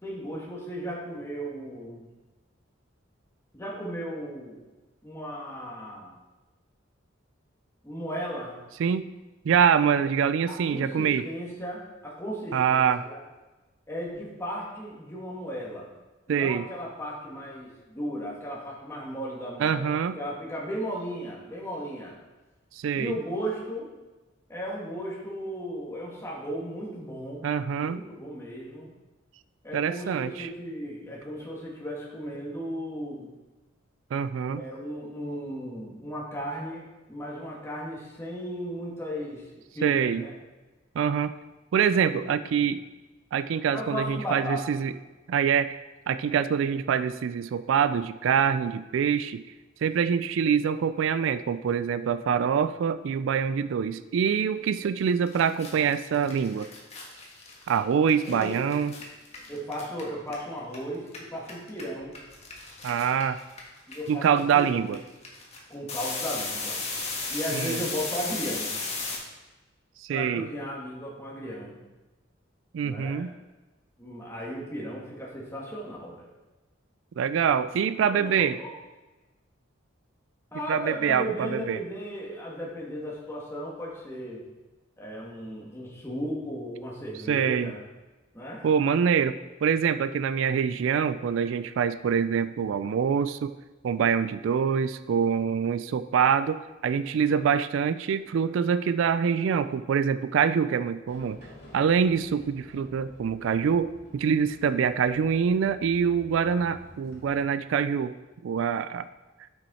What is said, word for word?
Tem gosto. Você já comeu... Já comeu uma... moela? Sim. Já, moela de galinha, sim, já comi. A consistência ah. é de parte de uma moela. Sei. Não aquela parte mais dura, aquela parte mais mole da moela. Uhum. Ela fica bem molinha, bem molinha. Sei. E o gosto é um gosto, é um sabor muito bom. Uhum. Muito bom mesmo. É Interessante. Como se, é como se você estivesse comendo uhum. é, um, um, uma carne, mas uma carne sem muitas... Sei. Né? Uhum. Por exemplo, aqui, aqui em casa, quando a gente faz esses... Aí é... Aqui em casa, quando a gente faz esses ensopados de carne, de peixe, sempre a gente utiliza um acompanhamento, como por exemplo a farofa e o baião de dois. E o que se utiliza para acompanhar essa língua? Arroz, baião? Eu faço, eu faço um arroz e faço um pirão. Ah, no caldo da língua. Com o caldo da língua. E às vezes eu boto agrião. Sei. Para cozinhar a língua com agrião. Uhum. Né? Aí o pirão fica sensacional, velho. Legal. E para beber? E para ah, beber algo para beber? beber? A depender da situação, pode ser é, um, um suco, uma cerveja. Sei. Né? Pô, maneiro. Por exemplo, aqui na minha região, quando a gente faz, por exemplo, o almoço, com baião de dois, com um ensopado, a gente utiliza bastante frutas aqui da região, como por exemplo o caju, que é muito comum. Além de suco de fruta como o caju, utiliza-se também a cajuína e o guaraná, o guaraná de caju, o, a,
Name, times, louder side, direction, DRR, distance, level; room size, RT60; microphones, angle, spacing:
voice 1, 0.0-2.1 3.5-4.6 5.0-6.1 7.8-8.5 10.5-13.2 13.9-15.9 16.3-22.2 22.9-23.9 24.5-27.4 27.8-28.9 29.6-33.3 34.6-40.3 42.0-42.1 42.5-42.7 43.7-44.6 58.2-58.5 59.5-62.1 63.9-65.0 65.7-66.8 67.3-68.7 70.1-71.8 72.8-73.3 74.0-76.3 78.1-78.7 80.5-84.4 85.0-87.8 88.3-88.6, equal, 15° left, -4 dB, 1.7 m, -35 dB
voice 2, 9.4-11.3 12.5-13.0 16.3-16.7 19.6-20.2 22.7-23.2 27.4-28.0 29.7-30.5 34.1-34.6 39.8-40.2 41.0-41.3 41.7-42.8 43.3-44.9 45.3-49.4 49.8-56.7 57.7-58.9 62.8-63.4 64.1-65.0 67.5-67.8 70.0-70.5 72.7-73.3 77.2-78.6 80.7-81.8 87.3-87.7 88.6-89.3 89.6-93.5 93.8-101.4 101.7-108.1 108.4-109.1, right 7 dB, 70° right, 13 dB, 0.3 m, -25 dB
sound 1, 55.0-55.1 55.3-60.8 61.0-69.2, left 3 dB, 35° left, 1.6 m, -35 dB
sound 2, 101.1-107.4, left 1 dB, 60° left, 2.1 m, -51 dB
8.5 x 6.4 x 4.2 m, 1.1 s
head